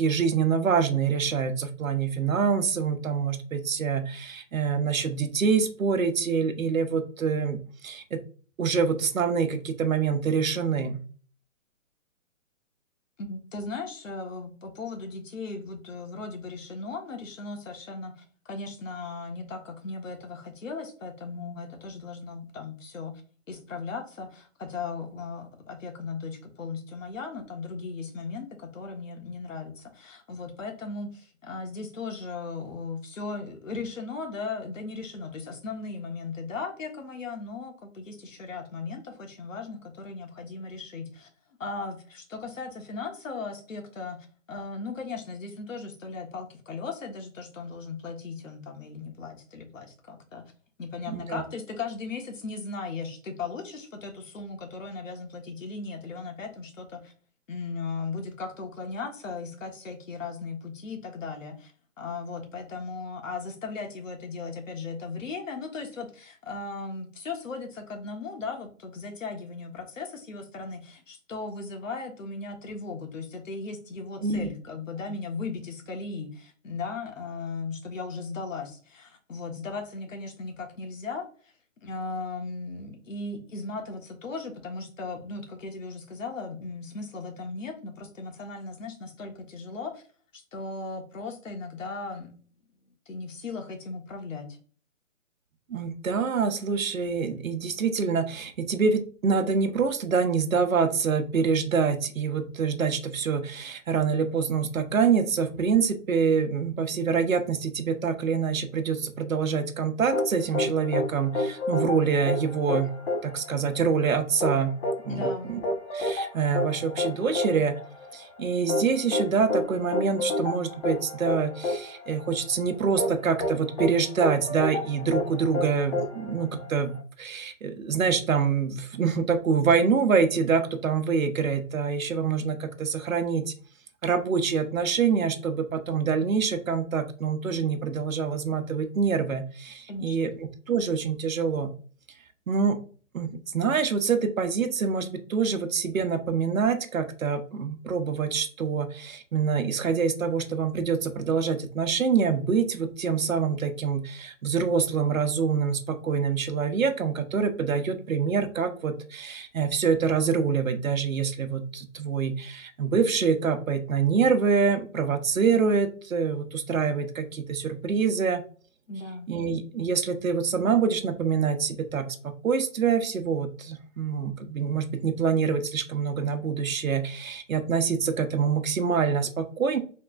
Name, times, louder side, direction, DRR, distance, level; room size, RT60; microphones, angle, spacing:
voice 1, 0.0-7.6 7.8-8.2 8.6-11.0 51.1-51.4 74.2-74.5 95.7-112.9 113.2-114.7 115.0-115.6 115.9-117.7 118.1-133.5 134.0-141.7 142.5-142.8 143.1-168.4 169.3-179.8, right 6 dB, 85° right, 8 dB, 0.9 m, -26 dB
voice 2, 13.2-23.2 23.5-41.3 41.6-44.2 44.5-50.4 50.8-57.1 57.5-61.7 62.0-81.5 81.8-90.0 90.3-92.3 93.1-94.6 115.1-115.5 139.9-140.2 168.9-169.3, left 4 dB, 70° left, 3 dB, 1.5 m, -37 dB
sound 1, 110.1-127.0, left 2 dB, 50° left, 1.3 m, -30 dB
4.6 x 3.6 x 2.5 m, 0.41 s
hypercardioid pair, 155°, 39 cm